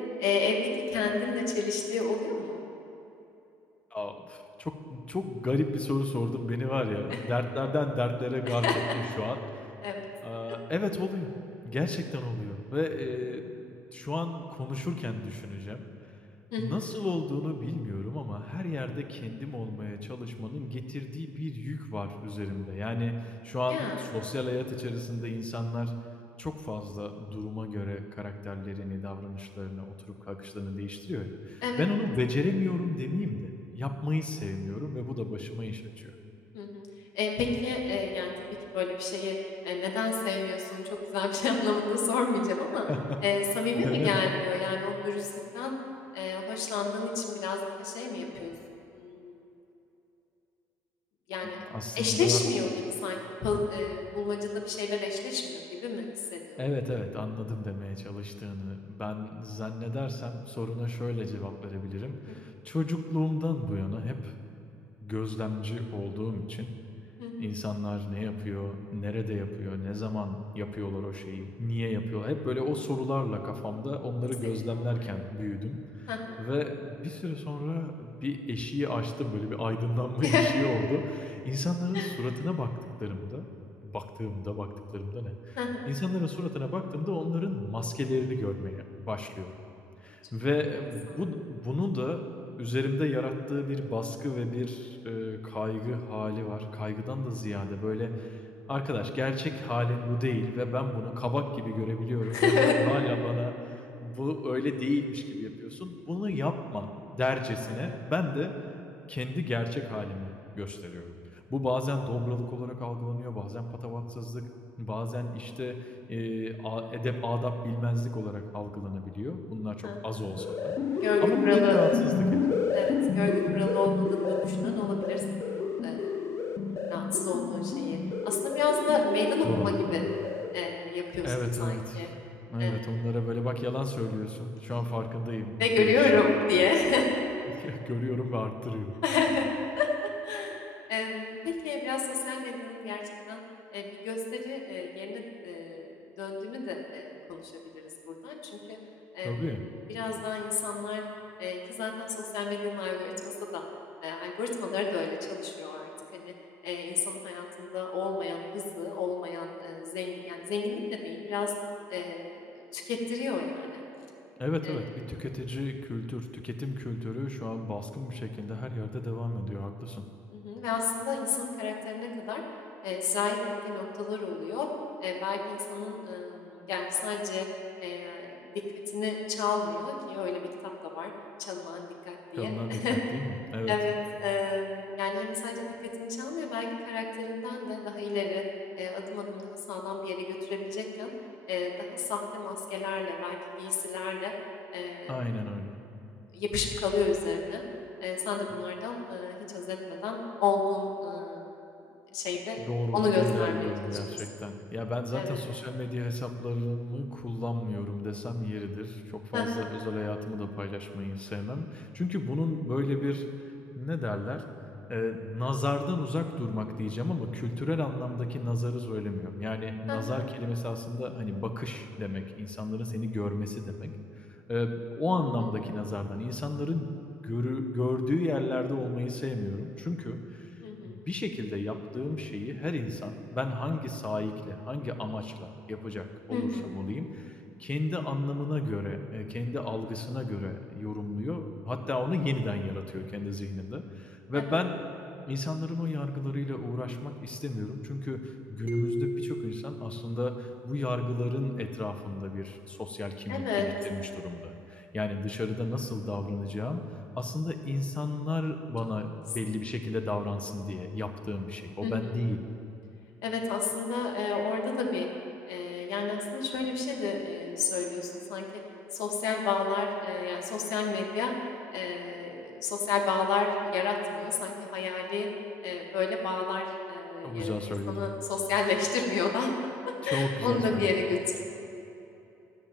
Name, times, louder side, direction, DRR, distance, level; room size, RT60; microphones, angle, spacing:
voice 1, 0.2-2.6 8.5-8.7 9.8-10.1 16.5-16.6 23.7-24.0 31.6-31.8 36.5-36.9 37.1-38.3 38.7-39.4 39.6-42.9 43.2-45.3 45.5-45.7 46.1-48.5 49.0-49.5 51.3-51.6 51.9-52.7 53.0-56.0 56.3-56.6 67.2-67.5 74.7-74.8 76.1-76.3 80.2-80.5 81.9-82.1 85.6-85.8 91.1-91.2 102.3-102.8 107.9-108.0 119.8-120.0 121.0-121.8 122.7-126.6 126.9-130.0 130.5-131.3 131.6-132.1 132.6-132.9 135.6-137.2 139.0-139.5 139.8-140.6 140.9-143.0 143.3-143.4 143.7-148.4 148.7-148.8 149.1-149.4 149.9-151.0 151.4-153.6 154.0-156.3 156.6-161.5 161.9-163.8 164.6-164.8 170.3-172.4 172.8-173.4 173.6-174.7 175.0-177.5 177.8-178.6 178.9-180.5 180.8-181.1 181.5-183.0 183.7-185.7 186.0-188.4 188.8-191.1 191.5-194.3 194.7-195.2 196.3-197.6 198.0-201.7 202.1-202.6 202.9-204.0 205.1-205.4 209.3-209.7 219.9-220.3 225.2-225.5 230.6-231.0 236.3-236.7 244.3-244.5 253.3-253.7 261.8-262.2 263.2-265.1 265.5-268.5 268.9-271.3 271.7-275.3 275.6-279.5 280.0-281.4, left 5 dB, 80° left, 2 dB, 1.8 m, -31 dB
voice 2, 3.9-8.7 8.9-9.4 10.2-11.3 11.6-13.5 13.9-15.8 16.6-25.9 26.4-29.9 30.3-36.1 42.9-43.0 43.8-44.3 51.4-52.4 56.6-64.3 65.0-66.7 67.4-76.1 76.4-82.7 83.0-83.5 83.8-85.6 85.8-89.5 90.0-92.2 92.6-98.4 98.7-103.7 104.0-106.9 107.1-108.5 109.1-114.4 114.8-120.8 121.2-121.9 122.2-122.6 129.4-129.7 131.2-132.1 132.5-136.1 137.6-138.9 149.2-149.6 164.4-170.0 182.3-183.7 195.1-195.8 198.5-198.6 202.6-213.3 213.8-214.5 214.9-223.9 224.5-226.9 227.2-230.5 230.8-244.8 245.3-256.8 257.2-262.5 277.2-278.1 280.0-280.9, left 2 dB, 20° left, 5 dB, 1.2 m, -33 dB
sound 1, 120.2-130.8, left 6 dB, 50° left, 0.7 m, -30 dB
sound 2, 248.7-251.2, equal, 30° right, 1.9 m, -36 dB
12.5 x 7.1 x 9.0 m, 2.9 s
cardioid pair, 100°, 6 cm